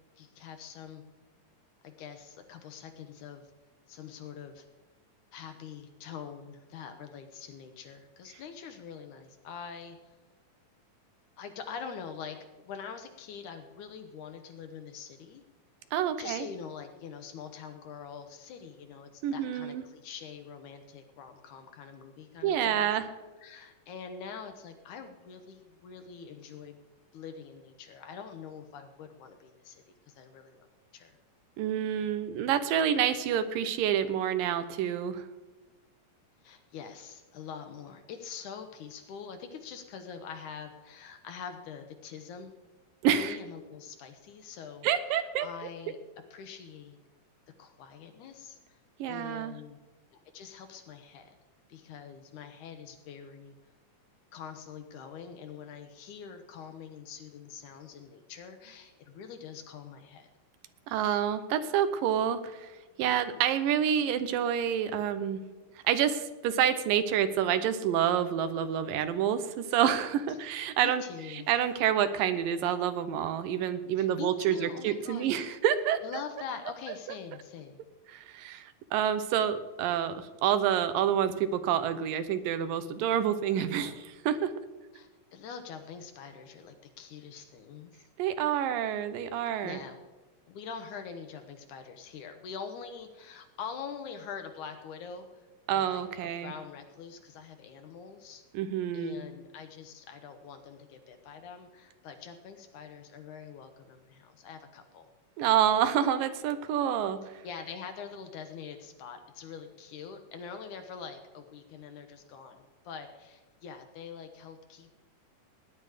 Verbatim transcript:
have some, I guess, a couple seconds of some sort of happy tone that relates to nature, because nature's really nice. I, I, do, I don't know, like, when I was a kid, I really wanted to live in the city. Oh, Just, okay. you know, like, you know, small town girl, city, you know, it's that kind Mm-hmm. of cliche, romantic, rom-com kind of movie kind of Yeah. thing. And now it's like, I really, really enjoy living in nature. I don't know if I would want to be in the city because I really love nature. Mm, that's really nice. You appreciate it more now too. Yes, a lot more. It's so peaceful. I think it's just because of I have I have the the tism in me. I'm a little spicy, so I appreciate the quietness, Yeah. and it just helps my head because my head is very constantly going, and when I hear calming and soothing sounds in nature, it really does calm my head. Oh, that's so cool. Yeah, I really enjoy um I just besides nature itself, I just love love love love animals. So I Me don't too. I don't care what kind it is. I love them all. Even even the Me vultures too. are Oh my cute to me. God. Love that. Okay, same, same. Um so uh all the all the ones people call ugly, I think they're the most adorable thing ever. Little jumping spiders are like the cutest things. They are. They are. Yeah, we don't hurt any jumping spiders here. We only, I'll only hurt a black widow and Oh, like a okay. brown recluse because I have animals Mhm. and I just, I don't want them to get bit by them. But jumping spiders are very welcome in my house. I have a couple. Oh, that's so cool. Yeah, they have their little designated spot. It's really cute and they're only there for like a week and then they're just gone. But yeah, they like help keep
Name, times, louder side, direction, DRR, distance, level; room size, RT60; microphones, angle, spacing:
voice 1, 0.2-1.0 1.8-3.5 3.9-4.7 5.3-10.2 11.4-15.4 16.2-22.9 23.4-26.8 27.1-30.7 30.9-31.2 36.4-42.5 43.1-46.0 46.3-47.0 47.6-48.8 49.1-49.8 50.3-51.4 51.7-53.6 54.3-60.3 70.3-70.4 70.8-71.5 74.0-75.3 76.0-77.8 84.9-88.0 89.6-90.0 90.5-95.4 95.7-98.4 98.9-105.1 107.4-114.9, left 6 dB, 70° left, 6 dB, 2.2 m, -44 dB
voice 2, 15.9-16.5 19.2-19.8 22.4-23.0 31.6-35.2 43.0-43.4 44.8-45.5 49.0-49.5 60.9-62.7 63.0-65.4 65.8-71.0 71.3-76.0 78.1-84.5 88.2-89.8 95.7-96.5 98.5-99.2 105.4-107.2, right 9 dB, 80° right, 11 dB, 2.4 m, -28 dB
18.5 x 9.8 x 5.0 m, 1.2 s
omnidirectional pair, 3.9 m